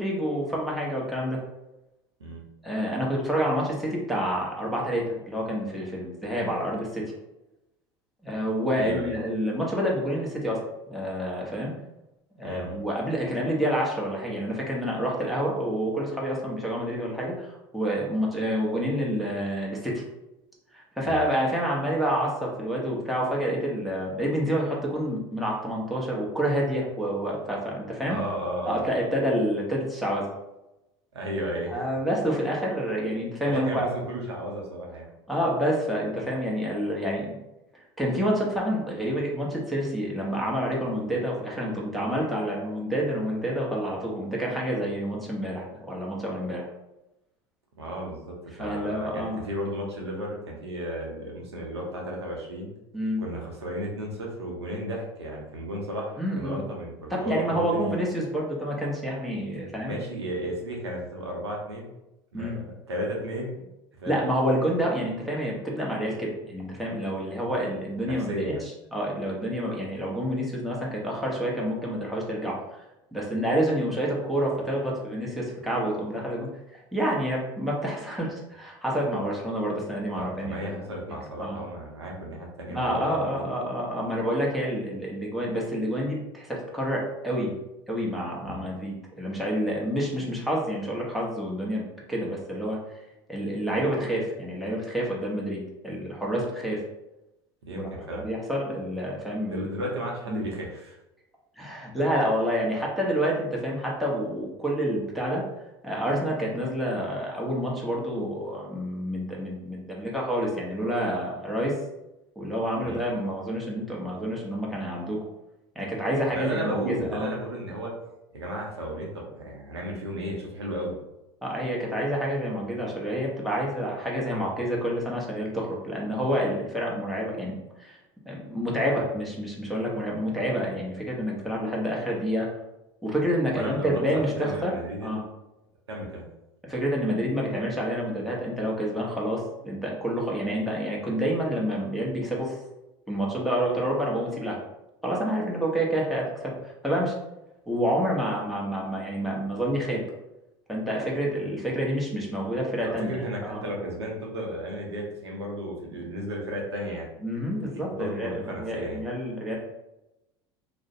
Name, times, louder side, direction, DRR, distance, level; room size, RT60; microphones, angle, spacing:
voice 1, 0.0-1.4 2.6-7.0 8.2-10.6 10.9-11.7 12.4-20.0 20.7-28.2 28.7-30.3 31.7-33.9 35.3-37.3 38.0-46.7 48.6-49.4 52.9-53.2 56.2-56.6 57.1-60.0 62.3-62.6 64.1-68.4 68.9-72.8 73.1-76.5 76.9-80.8 81.4-81.6 82.6-87.5 87.9-92.8 93.3-96.8 97.7-99.6 100.3-100.5 101.6-105.4 105.8-111.8 112.4-115.2 115.7-117.3 121.4-128.0 128.3-132.5 133.0-134.7 135.0-135.3 136.6-142.6 143.1-144.6 145.0-146.6 146.8-147.1 147.7-150.0 150.7-153.1 153.4-153.6 157.2-159.6, equal, ahead, -4 dB, 0.8 m, -28 dB
voice 2, 8.8-9.2 12.4-12.8 21.0-21.2 28.1-28.8 31.1-31.8 33.4-35.1 47.8-52.7 53.2-58.0 59.9-61.9 62.3-63.6 64.0-64.2 68.0-68.6 80.1-83.4 88.4-88.6 97.7-98.3 99.5-101.0 112.8-113.0 116.4-117.9 118.3-121.0 133.5-135.2 135.9-136.3 152.8-157.1 157.8-159.0, equal, 90° right, -1 dB, 0.6 m, -34 dB
2.4 x 2.0 x 2.6 m, 0.93 s
hypercardioid pair, 80°, 13 cm